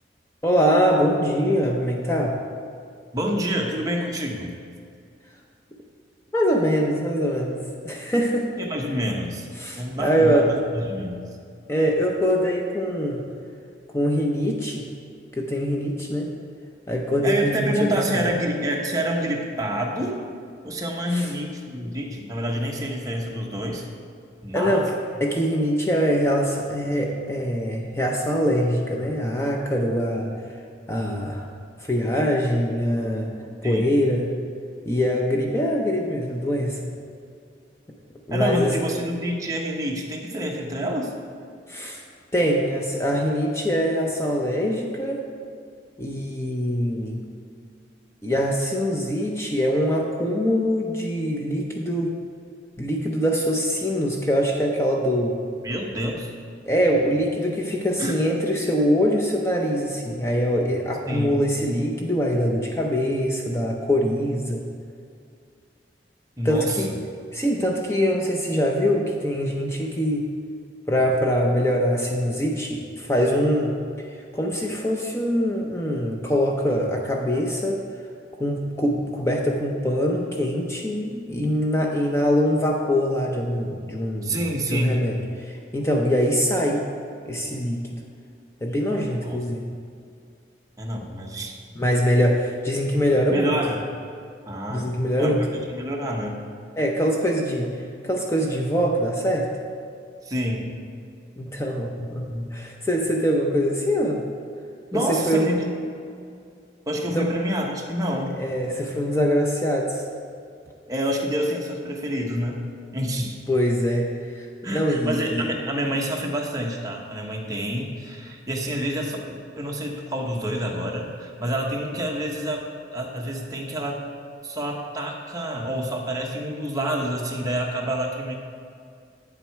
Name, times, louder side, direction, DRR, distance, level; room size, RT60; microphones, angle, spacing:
voice 1, 0.4-2.4 6.3-8.5 9.6-10.5 11.7-13.3 13.9-14.9 15.3-16.3 16.9-18.4 21.1-21.3 24.5-24.9 25.2-30.3 30.9-31.5 31.8-33.3 33.6-34.3 34.9-36.9 38.3-38.8 41.7-42.0 42.3-45.2 46.0-47.2 48.2-52.2 52.8-55.4 56.7-64.7 66.4-66.9 67.3-70.3 70.9-73.7 74.3-77.8 78.3-84.4 84.7-86.8 87.2-87.9 88.6-89.7 91.8-93.5 94.7-95.4 96.8-99.5 101.4-104.3 104.9-105.5 107.1-107.3 108.4-110.0 113.5-115.5, equal, 15° left, 0 dB, 0.6 m, -23 dB
voice 2, 3.1-4.5 8.6-9.5 9.8-11.2 17.2-20.2 20.6-23.9 24.4-24.9 33.6-33.9 38.3-41.1 55.6-56.3 58.0-58.1 61.1-61.4 66.4-66.8 84.2-85.0 89.2-89.4 90.8-91.6 93.3-93.9 94.5-94.9 95.2-95.3 95.7-96.4 100.2-100.7 102.3-102.5 104.9-105.7 106.9-108.4 110.9-112.6 112.9-113.4 114.6-124.0 124.4-128.3, equal, 20° right, 0 dB, 1.0 m, -28 dB
9.1 x 7.6 x 4.5 m, 2.3 s
head